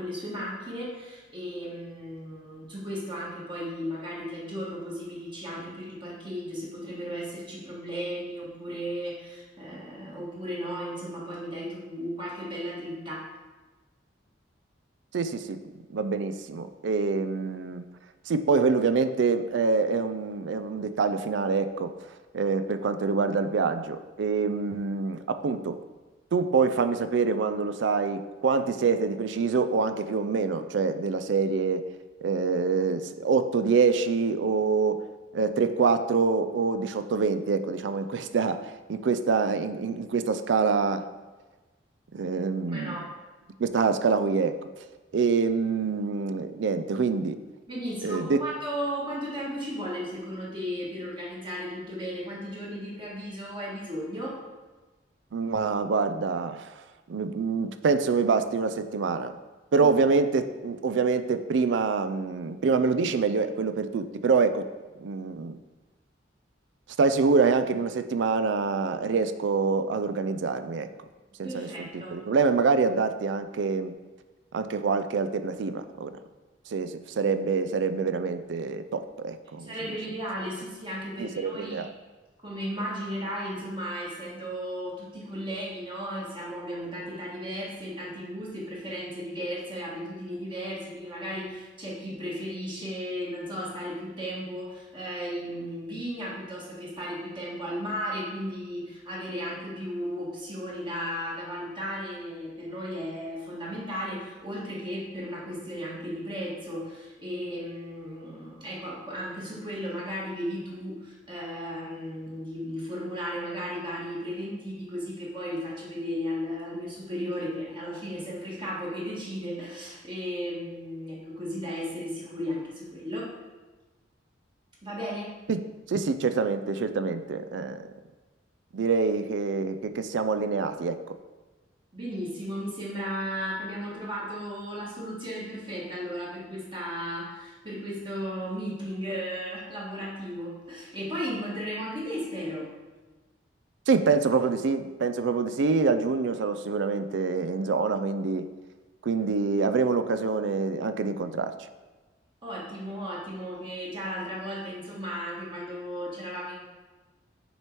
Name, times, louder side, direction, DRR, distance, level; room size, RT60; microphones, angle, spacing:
voice 1, 0.0-13.3 42.7-43.1 47.7-54.4 59.8-59.9 71.4-72.2 79.6-81.9 82.4-123.3 124.8-125.3 131.9-142.7 152.4-156.6, equal, 25° right, -5 dB, 1.7 m, -35 dB
voice 2, 15.1-15.6 15.9-17.8 18.3-21.9 22.3-25.8 26.3-31.9 32.2-35.0 35.3-41.1 42.1-43.0 43.6-44.6 45.1-47.4 48.0-48.4 55.3-56.8 57.1-59.4 59.7-64.7 65.0-65.6 67.0-70.9 71.4-73.9 74.5-76.1 76.7-79.7 81.2-81.9 125.5-125.6 125.9-127.9 128.7-131.0 143.9-148.5 149.0-151.7, right 4 dB, 80° right, 11 dB, 0.4 m, -26 dB
6.5 x 4.4 x 4.6 m, 1.2 s
head